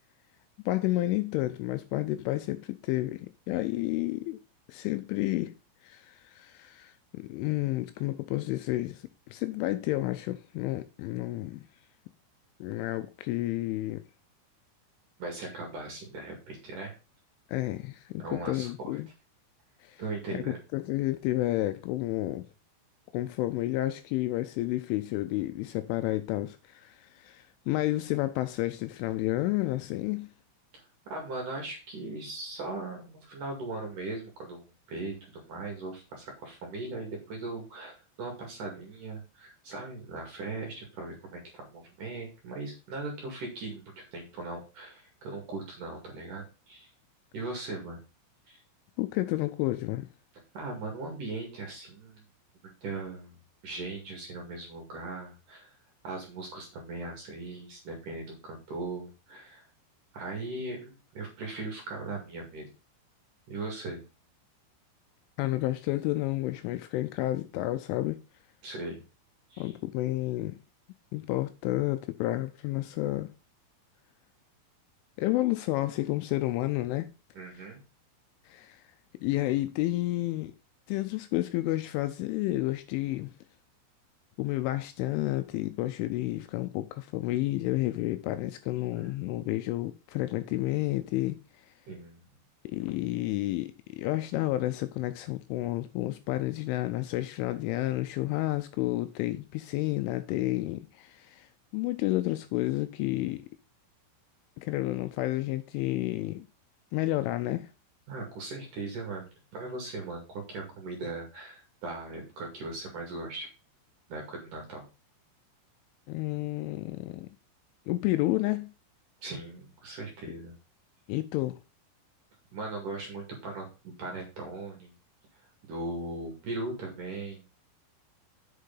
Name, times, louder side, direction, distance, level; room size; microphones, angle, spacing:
voice 1, 0.7-4.4 4.7-5.5 5.8-11.6 12.6-14.0 17.5-19.1 19.8-20.0 20.3-22.5 23.1-30.3 49.0-50.1 65.4-68.2 69.6-70.6 71.1-73.3 75.2-77.1 78.5-78.8 79.2-80.5 80.9-83.3 84.4-91.4 92.6-103.5 104.6-106.5 106.9-107.7 116.1-117.3 117.9-118.7 121.1-121.6, left 17 dB, 85° left, 2.8 m, -30 dB
voice 2, 15.2-16.9 18.2-19.0 20.0-20.6 31.1-46.9 47.3-48.0 48.5-48.6 50.5-52.2 52.6-53.4 53.6-55.7 56.0-59.6 60.1-62.7 63.5-64.0 68.6-69.0 69.5-69.7 77.3-77.8 88.9-89.1 91.9-92.2 108.1-113.5 114.1-114.9 119.2-120.5 122.5-124.9 125.7-127.5, right 2 dB, 50° right, 2.9 m, -39 dB
8.1 x 6.5 x 3.9 m
omnidirectional pair, 5.9 m